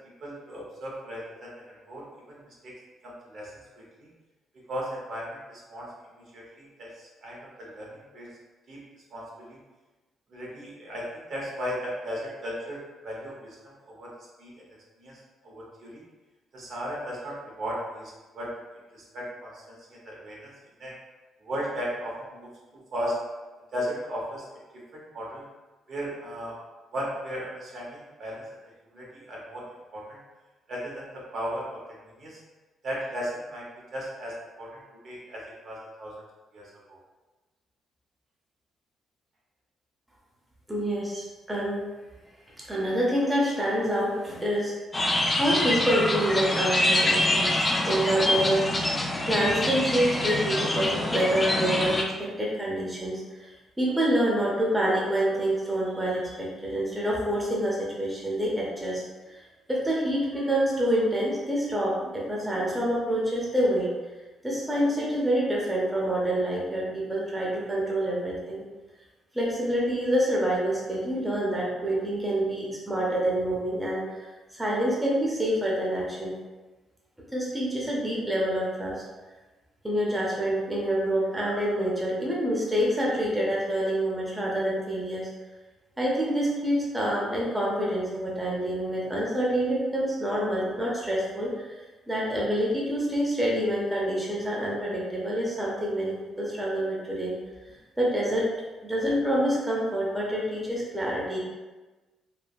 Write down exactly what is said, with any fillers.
people to observe rather than the control. Even mistakes become the lessons quickly because the environment responds immediately. That's kind of the learning builds deep responsibility. Really, I think that's why the desert culture value wisdom over the speed and experience over theory. The Sahara does not reward haste, but it respects constancy and the awareness. In a world that often moves too fast, the desert offers a different model where uh, one where understanding, balance, and humility are more important rather than the power or convenience. That lesson might be just as important today as it was a thousand years ago. Yes, and another thing that stands out is how people accumulate ourselves. In the desert, plans can change quickly because of weather and unexpected conditions. People learn not to panic when things don't go as expected. Instead of forcing a situation, they adjust. If the heat becomes too intense, they stop. If a sandstorm approaches, they wait. This mindset is very different from modern life where people try to control everything. Flexibility is a survival skill. You learn that waiting can be smarter than moving and silence can be safer than action. This teaches a deep level of trust in your judgment, in your group, and in nature. Even mistakes are treated as learning moments rather than failures. I think this creates calm and confidence over time. Dealing with uncertainty becomes normal, not stressful. That ability to stay steady when conditions are unpredictable is something many people struggle with today. The desert doesn't promise comfort, but it teaches clarity.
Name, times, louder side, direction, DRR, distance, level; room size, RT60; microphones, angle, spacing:
voice 1, 0.2-2.7 3.0-4.1 4.7-8.3 8.7-8.8 9.1-9.6 10.3-14.1 14.4-14.6 15.0-16.0 16.5-18.5 18.9-20.5 20.8-20.9 21.4-23.2 23.7-24.6 24.9-25.4 25.9-26.6 26.9-28.4 28.9-30.2 30.7-32.4 32.8-34.8 35.0-36.1 36.5-37.0, equal, 60° right, -4 dB, 0.8 m, -36 dB
voice 2, 40.7-41.8 42.6-44.7 45.3-47.5 47.8-48.7 49.3-59.0 59.3-59.4 59.7-63.9 64.4-68.6 69.3-74.2 74.5-76.4 77.3-79.0 79.8-85.3 86.0-91.8 92.1-97.3 98.0-98.5 98.8-101.4, equal, 10° right, -5 dB, 0.7 m, -27 dB
sound 1, 44.9-52.0, left 1 dB, 20° left, 0.4 m, -25 dB
3.2 x 2.1 x 2.3 m, 1.2 s
cardioid pair, 90°, 0 cm